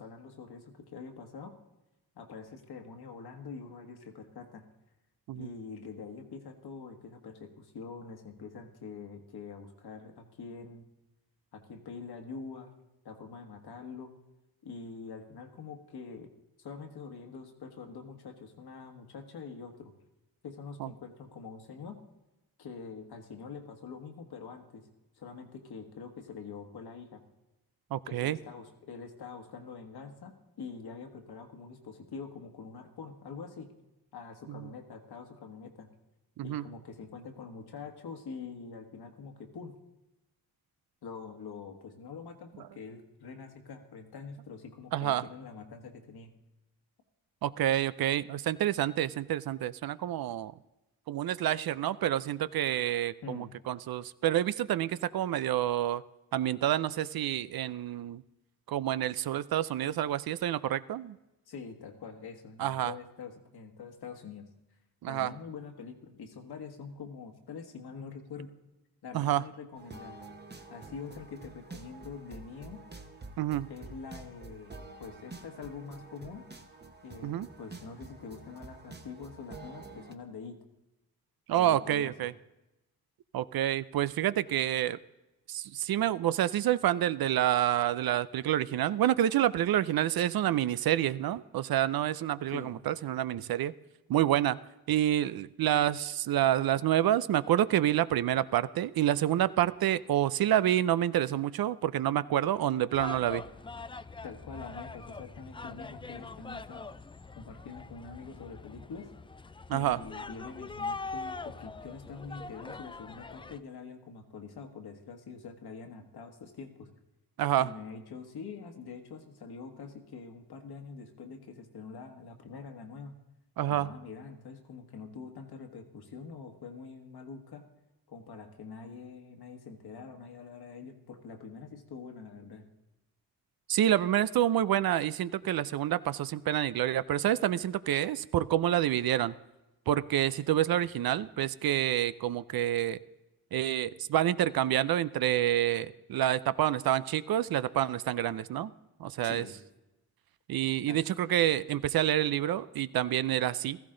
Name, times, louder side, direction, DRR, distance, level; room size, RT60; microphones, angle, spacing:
voice 1, 0.0-1.5 2.1-4.6 5.3-10.8 11.5-12.7 13.0-14.1 14.6-16.3 16.6-19.9 20.4-22.0 22.6-24.8 25.1-27.2 28.0-33.7 34.1-35.9 36.4-39.7 41.0-46.3 53.2-53.5 61.5-64.4 65.1-68.5 69.0-70.2 70.7-72.8 73.7-74.7 75.0-76.4 77.0-80.6 81.5-82.1 92.5-92.8 104.2-106.8 107.3-109.1 109.7-116.9 117.6-123.1 123.7-127.7 128.1-132.6 135.4-135.5 149.2-149.6 150.8-151.0, left 5 dB, 75° left, 4 dB, 1.6 m, -45 dB
voice 2, 27.9-28.4 34.5-34.6 36.4-36.6 44.9-45.2 47.4-50.5 51.1-56.0 56.3-58.2 58.7-61.2 62.6-62.9 65.0-65.3 69.1-69.4 73.4-73.7 77.2-77.5 81.5-82.3 83.3-85.0 85.5-93.7 94.1-94.6 94.9-103.4 109.7-110.0 117.4-117.7 123.6-123.9 133.7-139.3 139.9-143.0 143.5-148.7 149.0-149.4 150.5-153.8, right 12 dB, 65° right, 16 dB, 0.5 m, -28 dB
sound 1, 69.7-80.1, right 3 dB, 25° right, 1.2 m, -48 dB
sound 2, 102.9-113.6, left 3 dB, 15° left, 0.4 m, -43 dB
15.5 x 14.0 x 3.8 m, 0.99 s
cardioid pair, 60°, 39 cm